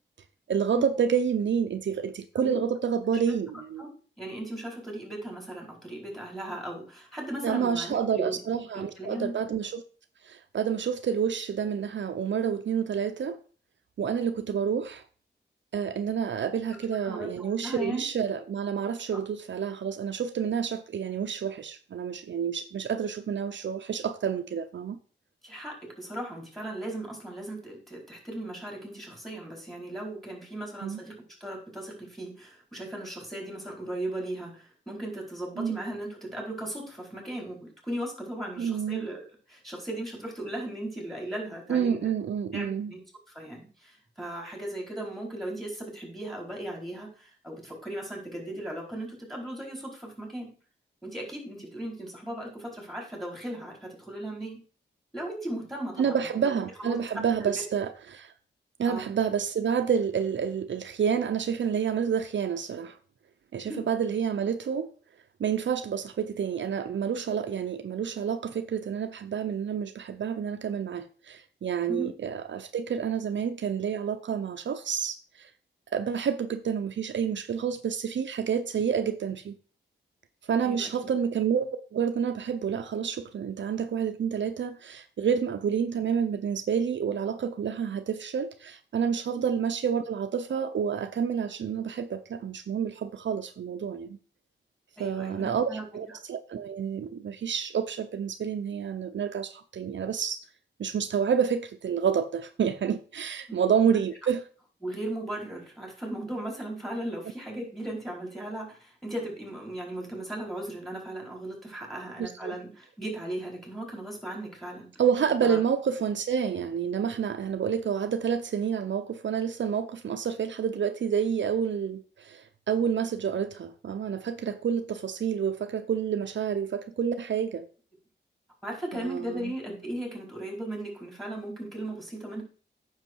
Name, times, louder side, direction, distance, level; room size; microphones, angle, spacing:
voice 1, 0.5-3.8 7.4-9.8 10.2-13.4 14.0-15.0 15.7-25.0 30.8-31.0 35.6-35.8 38.6-39.1 41.7-42.9 56.0-58.3 58.8-63.0 63.5-64.9 65.4-75.5 75.9-79.6 80.5-94.2 95.0-100.4 100.8-104.4 112.2-112.6 115.0-127.7 128.9-129.5, right 7 dB, 70° right, 0.7 m, -29 dB
voice 2, 3.8-9.4 17.0-18.0 25.4-42.1 42.5-43.0 43.3-50.5 51.0-54.6 55.1-57.0 57.4-57.6 58.8-59.1 63.6-63.9 71.9-72.1 80.6-81.1 95.0-95.8 103.5-103.6 104.8-114.9 115.4-115.6 128.6-132.4, right 1 dB, ahead, 4.5 m, -37 dB
9.4 x 6.5 x 4.6 m
wide cardioid pair, 95°, 20 cm